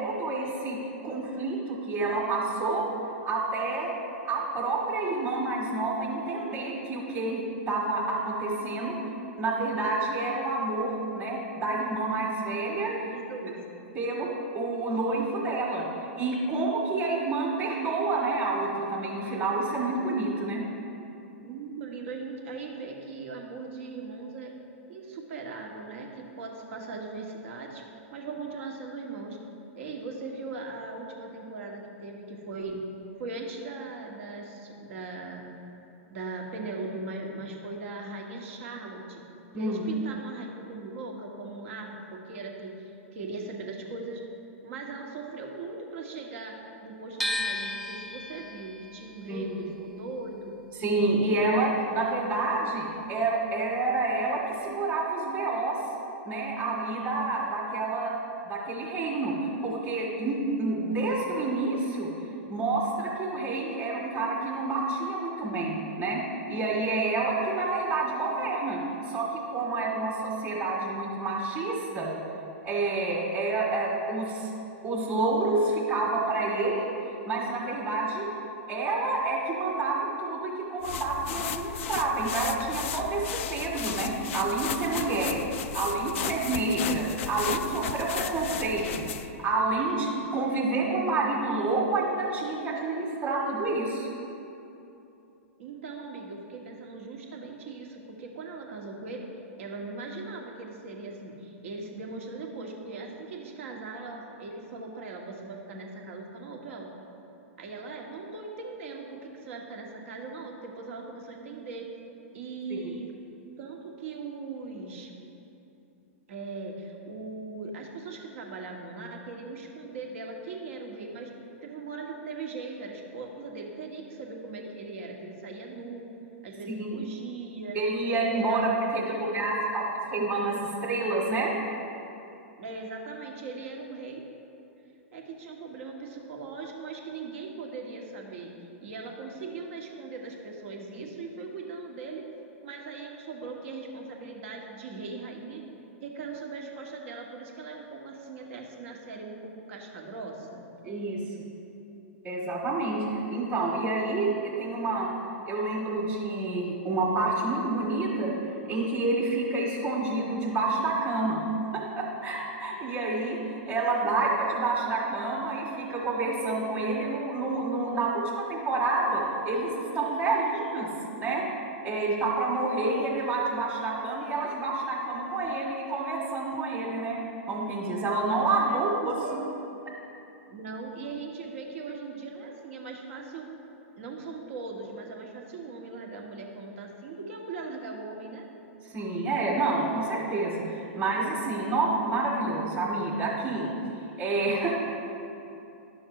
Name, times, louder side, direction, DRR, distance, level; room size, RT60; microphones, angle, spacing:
voice 1, 0.0-2.9 3.2-3.9 4.2-9.0 9.4-12.9 13.9-14.3 14.5-15.8 16.2-20.6 39.5-39.8 49.3-49.6 50.7-55.8 56.2-62.1 62.5-66.2 66.5-68.8 69.1-72.1 72.6-74.5 74.8-76.9 77.2-78.3 78.7-85.4 85.7-94.1 112.7-112.9 126.7-126.9 127.7-131.5 150.8-151.2 152.2-154.3 154.6-155.1 155.5-158.3 158.7-161.4 161.7-171.4 171.8-177.2 177.5-179.4 188.8-193.7 194.2-194.7, right 3 dB, 25° right, -4 dB, 1.7 m, -28 dB
voice 2, 12.7-13.6 21.4-24.5 24.9-27.8 28.1-29.4 29.7-32.8 33.2-35.5 36.1-39.2 39.5-44.2 44.6-46.5 46.8-50.6 95.6-99.3 99.6-106.9 107.6-111.9 112.3-113.1 113.6-115.1 116.3-121.3 121.6-126.1 126.4-127.8 128.5-129.8 132.6-134.2 135.1-138.5 138.8-142.2 142.6-145.6 146.0-150.6 164.0-164.3 178.7-179.5 180.5-183.5 183.9-188.5, right 3 dB, 65° right, 1 dB, 1.5 m, -39 dB
sound 1, 47.2-53.2 53.5-54.8, left 1 dB, ahead, 0.5 m, -37 dB
sound 2, 80.8-89.4, left 10 dB, 60° left, 0.4 m, -35 dB
11.0 x 6.4 x 4.7 m, 2.9 s
hypercardioid pair, 120°, 8 cm